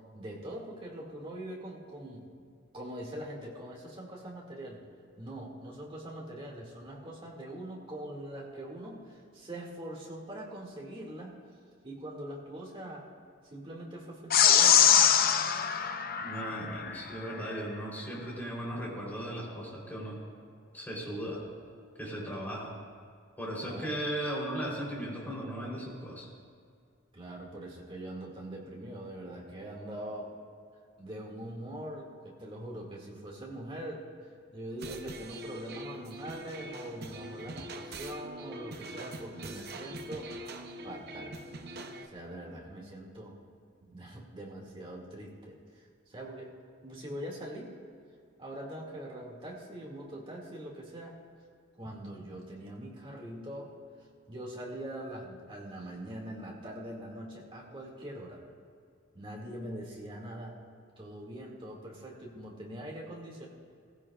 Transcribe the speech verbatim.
De todo, porque lo que uno vive con, con, como dice la gente, con eso son cosas materiales. No, no son cosas materiales, son las cosas de uno con las que uno se esforzó para conseguirlas y cuando las tuvo, o sea, simplemente fue feliz. No, sí, es verdad, y uno siempre tiene buenos recuerdos de las cosas que uno se suda, que se trabaja. Por eso es que a uno le da sentimiento cuando uno vende sus cosas. Claro, por eso es que yo ando tan deprimido, de verdad que he andado de un humor, que te lo juro, que si fuese mujer, yo diría que tengo problemas hormonales, o me bajó la menstruación, o lo que sea, porque me siento fatal. O sea, de verdad que me siento demasiado triste. O sea, porque si voy a salir, ahora tengo que agarrar un taxi, un mototaxi, lo que sea. Cuando yo tenía mi carrito, yo salía a la, a la mañana, en la tarde, en la noche, a cualquier hora. Nadie me decía nada, todo bien, todo perfecto. Y como tenía aire acondicionado,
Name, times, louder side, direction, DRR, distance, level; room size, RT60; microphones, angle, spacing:
voice 1, 0.1-2.3 2.7-4.8 5.2-11.4 11.8-13.1 13.4-14.8 23.6-23.9 27.1-30.3 31.0-34.0 34.5-40.3 40.8-41.4 42.0-43.3 43.8-45.6 46.1-46.5 46.8-47.7 48.4-51.2 51.8-53.7 54.3-58.5 59.1-60.6 61.0-63.5, right 1 dB, 25° right, -3 dB, 2.3 m, -42 dB
sound 1, 14.3-17.0, left 9 dB, 45° left, 0.5 m, -23 dB
voice 2, 16.2-20.2 20.7-21.4 22.0-22.7 23.4-26.3, right 1 dB, 10° left, -5 dB, 3.7 m, -37 dB
sound 2, 34.8-42.1, right 1 dB, 50° right, 0.8 m, -43 dB
19.0 x 15.5 x 2.5 m, 2.2 s
head